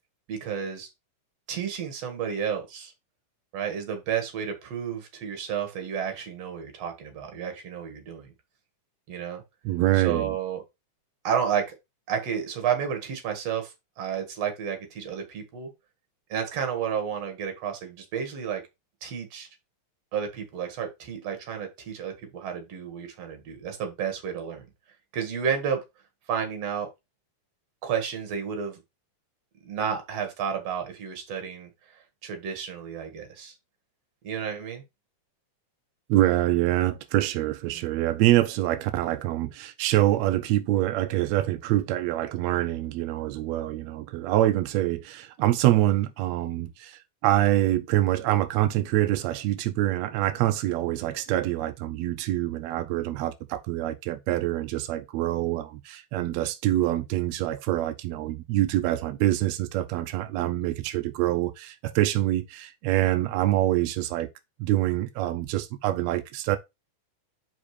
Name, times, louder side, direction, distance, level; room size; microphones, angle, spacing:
voice 1, 0.3-0.9 1.5-2.9 3.5-8.3 9.1-9.4 9.9-10.6 11.2-11.7 12.1-15.7 16.3-18.6 19.0-19.5 20.1-24.7 25.1-25.8 26.3-26.9 27.8-28.8 29.6-33.5 34.2-34.8 37.7-37.8, right 7 dB, 55° right, 2.7 m, -31 dB
voice 2, 9.6-10.3 36.1-64.3 64.6-66.6, right 15 dB, 80° right, 1.5 m, -25 dB
5.2 x 4.8 x 4.8 m
omnidirectional pair, 3.7 m